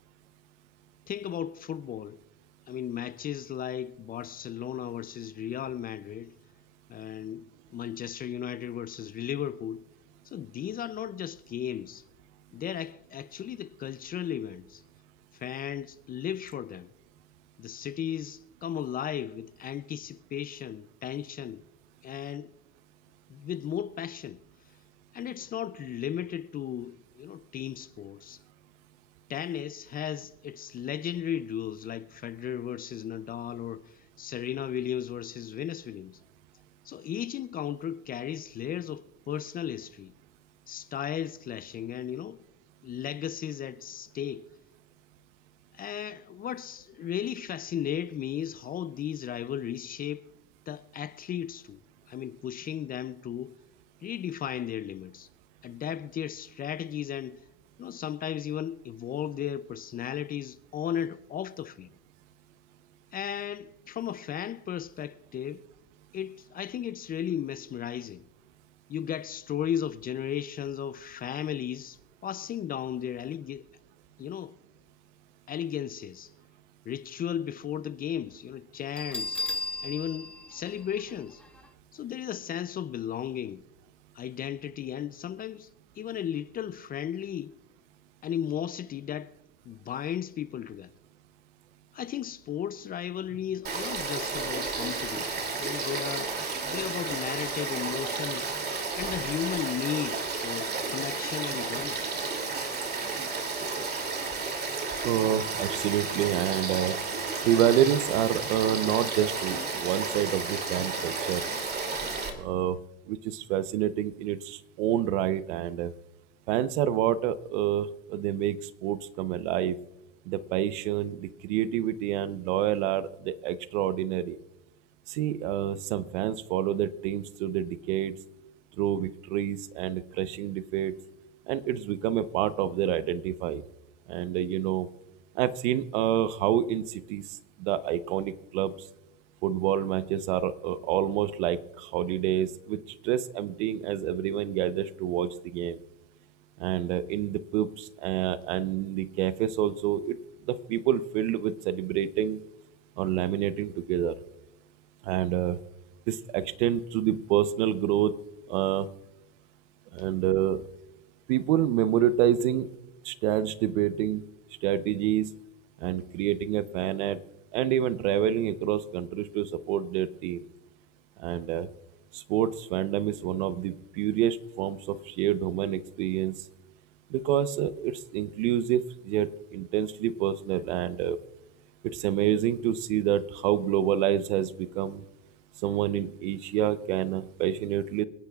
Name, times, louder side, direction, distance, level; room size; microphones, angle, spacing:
voice 1, 1.1-2.2 2.7-6.3 6.9-9.8 10.3-12.0 12.5-14.8 15.3-16.9 17.6-21.6 22.0-22.5 23.3-24.4 25.1-28.4 29.3-33.8 34.2-36.2 36.9-40.1 40.7-42.4 42.8-44.5 45.7-50.3 50.7-51.8 52.1-53.5 54.0-55.3 55.6-57.4 57.8-61.9 63.1-65.6 66.1-68.2 68.9-73.6 74.2-74.5 75.5-76.3 76.9-79.4 79.8-81.4 81.9-83.6 84.2-85.7 86.0-87.5 88.2-89.3 89.7-90.9 91.9-96.4 96.6-98.5 98.9-102.0, left 10 dB, 25° left, 0.4 m, -35 dB
Bell, 79.0-81.7, left 2 dB, 5° left, 1.4 m, -36 dB
Frog / Stream, 93.6-112.3, right 4 dB, 25° right, 2.7 m, -32 dB
voice 2, 105.0-107.0 107.4-111.4 112.4-112.8 113.1-115.9 116.5-119.8 120.3-124.4 125.1-128.2 128.8-131.0 131.5-133.6 134.1-134.9 135.3-137.2 137.6-138.8 139.4-145.8 146.6-150.2 150.5-152.4 153.0-154.1 155.0-155.6 156.1-158.2 158.5-158.9 159.9-160.6 161.3-162.7 163.0-164.2 164.6-165.3 165.8-167.2 167.5-170.4 171.2-171.7 172.1-176.4 177.1-181.2 181.9-185.0 185.6-188.0, right 11 dB, 75° right, 0.9 m, -28 dB
28.0 x 10.0 x 2.4 m
supercardioid pair, 115°, 36 cm